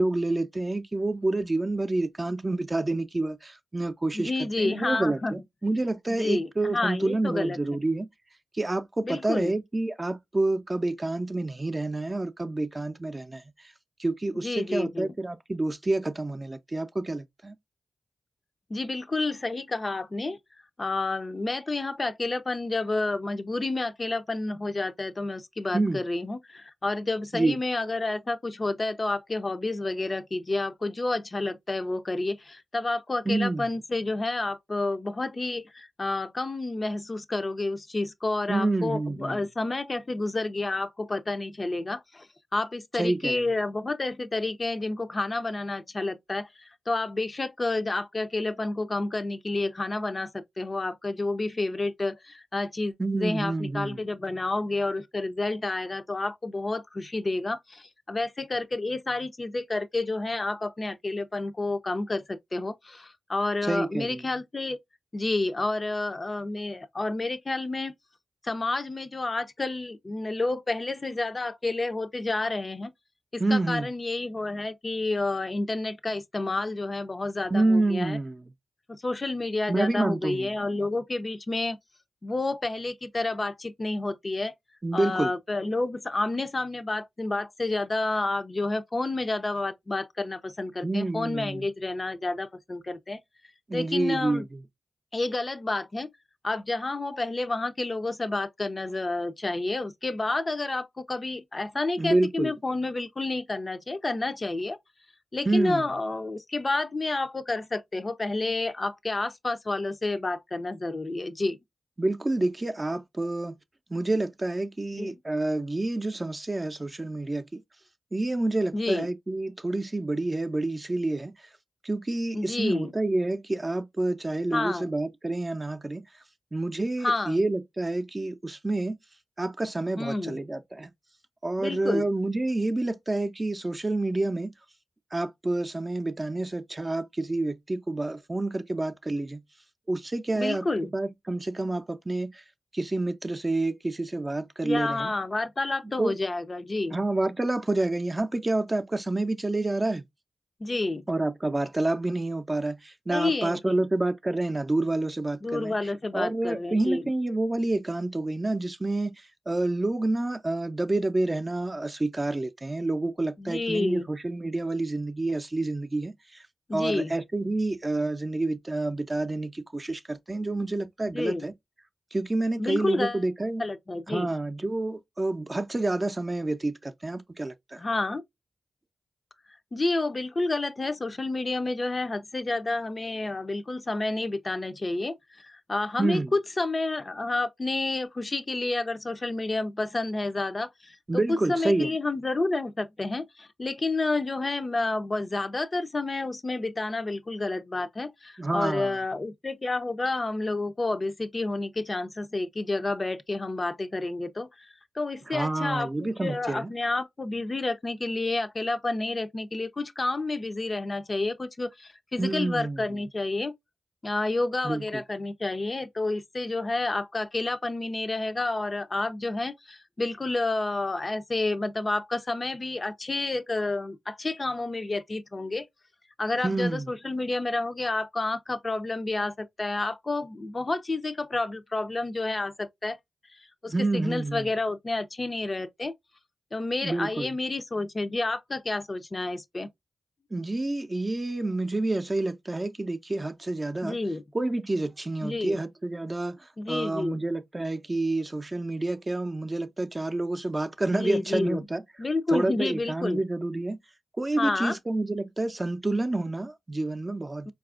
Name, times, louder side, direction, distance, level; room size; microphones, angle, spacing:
voice 1, 0.0-4.3 4.6-8.1 8.6-13.4 14.0-17.5 25.7-26.0 27.3-27.6 33.3-33.6 38.5-39.4 43.0-43.4 53.0-54.0 63.6-64.2 73.4-73.9 77.5-78.4 79.7-80.5 84.8-85.3 90.8-91.6 93.7-94.4 102.0-102.5 105.5-105.8 112.0-113.5 113.9-117.6 118.1-121.3 121.8-126.0 126.5-129.0 129.4-130.9 131.4-134.5 135.1-139.4 139.9-140.7 140.9-142.4 142.7-145.1 146.0-146.1 146.9-150.0 151.1-155.8 156.1-166.4 166.7-171.5 172.1-173.6 174.1-177.8 186.0-186.3 191.1-191.9 198.4-198.9 205.3-206.7 212.2-212.8 214.6-215.0 226.4-226.9 233.7-234.5 236.8-237.3 240.3-244.0 244.3-246.4 246.7-251.8 252.3-253.8 254.2-257.5, right 2 dB, 35° right, 0.5 m, -28 dB
voice 2, 4.1-5.3 6.1-7.6 9.0-9.5 14.4-15.2 18.7-20.4 20.8-42.3 42.5-64.8 65.1-67.9 68.4-72.9 73.3-78.2 78.9-81.8 82.2-84.5 84.9-93.2 93.7-94.5 95.1-96.1 96.4-104.8 105.3-111.6 114.9-115.2 118.7-119.1 122.3-122.9 124.5-124.9 127.0-127.4 130.0-130.4 131.6-132.1 140.3-140.9 144.6-147.0 150.6-151.0 153.1-153.9 155.4-157.1 163.4-164.1 166.7-167.1 171.1-171.5 172.6-173.2 173.6-174.3 177.8-178.2 179.5-213.5 214.0-225.7 226.2-233.0 233.3-235.9 236.5-239.7 243.8-244.2 245.2-245.6 246.6-247.2 250.9-251.7 252.0-253.2 254.4-254.8 257.5-257.6, left 2 dB, 45° left, 0.4 m, -30 dB
4.1 x 2.3 x 2.3 m
cardioid pair, 40°, 0 cm